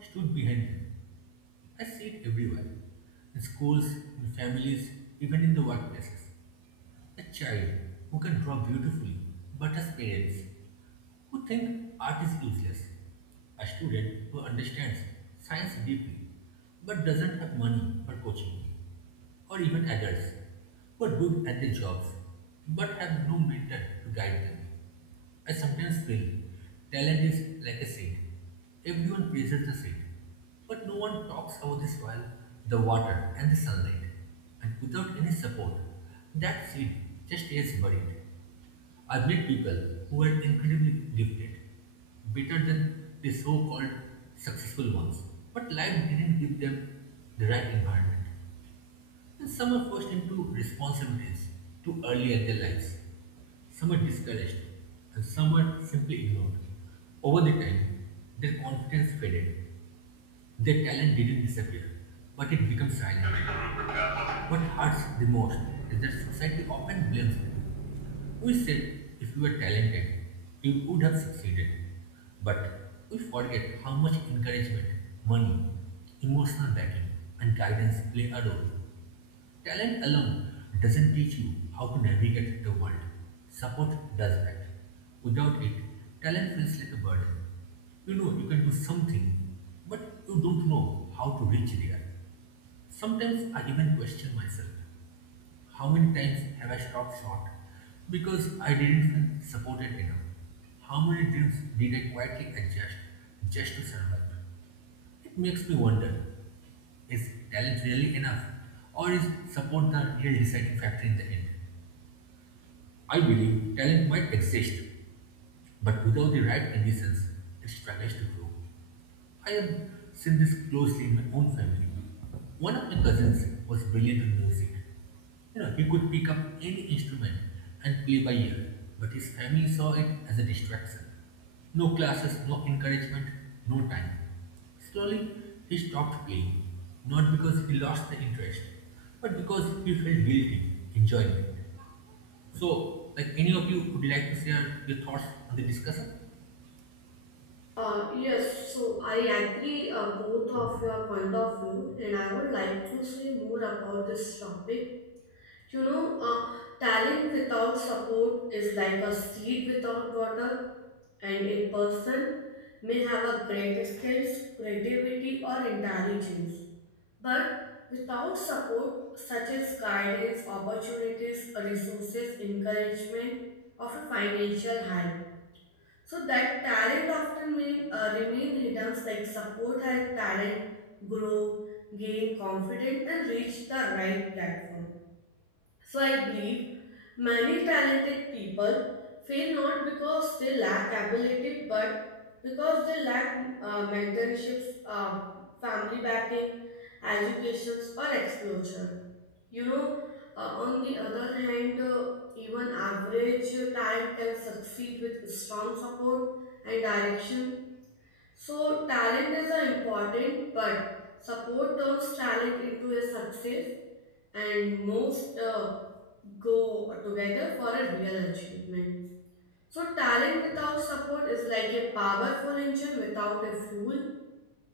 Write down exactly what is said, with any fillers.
stood behind them. I see it everywhere in schools, in families, even in the workplaces. A child who can draw beautifully but has parents who think art is useless. A student who understands science deeply but doesn't have money for coaching. Or even adults who are good at their jobs but have no mentor to guide them. I sometimes feel talent is like a seed. Everyone praises the seed, but no one talks about the soil, the water, and the sunlight. And without any support, that seed just stays buried. I've met people who are incredibly gifted, better than the so-called successful ones, but life didn't give them the right environment. And some are forced into responsibilities too early in their lives. Some are discouraged, and some are simply ignored. Over the time, their confidence faded. Their talent didn't disappear, but it became silent. What hurts the most is that society often blames them. We said if you were talented, you would have succeeded. But we forget how much encouragement, money, emotional backing, and guidance play a role. Talent alone doesn't teach you how to navigate the world. Support does that. Without it, talent feels like a burden. You know you can do something, but you don't know how to reach there. Sometimes I even question myself. How many times have I stopped short because I didn't feel supported enough? How many dreams did I quietly adjust just to survive? It makes me wonder, is talent really enough? Or is support the real deciding factor in the end? I believe talent might exist, but without the right conditions, it struggles to grow. I have seen this closely in my own family. One of my cousins was brilliant in music. You know, he could pick up any instrument and play by ear, but his family saw it as a distraction. No classes, no encouragement, no time. Slowly, he stopped playing, not because he lost the interest, but because he felt guilty enjoying it. So, like any of you would like to share your thoughts on the discussion? Uh, yes, so I agree uh, both of your point of view, and I would like to say more about this topic. You know, uh, talent without support is like a seed without water, and a person may have a great skills, creativity, or intelligence, but without support such as guidance, opportunities, resources, encouragement, or financial help, so that talent often may uh, remain hidden, like support help talent grow, gain confidence, and reach the right platform. So I believe many talented people fail not because they lack ability, but because they lack uh, mentorships, uh, family backing, educations, or exposure. You know, uh, on the other hand, uh, even average talent can succeed with strong support and direction. So, talent is uh, important, but support turns talent into a success, and most uh, go together for a real achievement. So, talent without support is like a powerful engine without a fuel.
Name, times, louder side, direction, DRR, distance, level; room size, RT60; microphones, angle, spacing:
voice 1, 0.1-0.8 1.8-2.7 3.3-4.9 5.2-6.2 7.2-7.7 8.1-9.2 9.5-10.4 11.3-11.7 12.0-12.9 13.6-15.0 15.4-16.2 16.8-18.7 19.5-20.3 21.0-22.1 22.7-24.7 25.5-26.3 26.6-28.2 28.8-30.0 30.7-32.3 32.6-34.1 34.6-37.0 37.3-38.2 39.1-41.6 42.2-42.9 43.2-44.0 44.4-45.3 45.5-46.9 47.4-48.3 48.6-48.7 49.4-51.5 51.8-52.9 53.7-54.7 55.1-56.6 57.2-57.9 58.4-59.6 60.6-61.9 62.3-63.4 64.2-67.6 68.0-68.9 69.2-70.1 70.6-71.8 72.4-72.7 73.1-75.0 75.2-75.7 76.2-77.1 77.4-78.7 79.6-83.1 83.5-84.7 85.2-85.8 86.2-87.4 88.1-89.4 89.9-92.0 92.9-94.7 95.7-97.4 97.7-100.2 100.8-104.4 105.2-106.3 107.1-108.4 108.7-111.5 113.1-114.8 115.8-117.3 117.6-118.5 119.4-122.1 122.6-124.7 125.5-128.7 129.0-131.1 131.7-133.4 133.6-134.2 134.8-136.6 137.0-142.2 142.5-142.9 143.2-146.5, right 5 dB, 80° right, 5 dB, 1.9 m, -29 dB
sound 1, 63.2-68.8, right 3 dB, 60° right, 2.2 m, -35 dB
voice 2, 147.8-154.9 155.4-160.6 161.2-162.3 162.6-166.5 167.2-167.5 167.9-168.9 169.2-173.3 173.8-175.1 176.1-180.7 181.0-181.6 181.9-184.9 185.8-186.7 186.9-188.8 189.3-192.0 192.4-195.2 195.6-198.9 199.5-200.0 200.4-206.3 206.6-207.5 208.4-210.8 211.2-213.7 214.3-215.7 216.2-218.9 219.7-224.0, left 1 dB, 65° left, -7 dB, 1.0 m, -30 dB
7.8 x 3.6 x 4.6 m, 1.1 s
omnidirectional pair, 3.5 m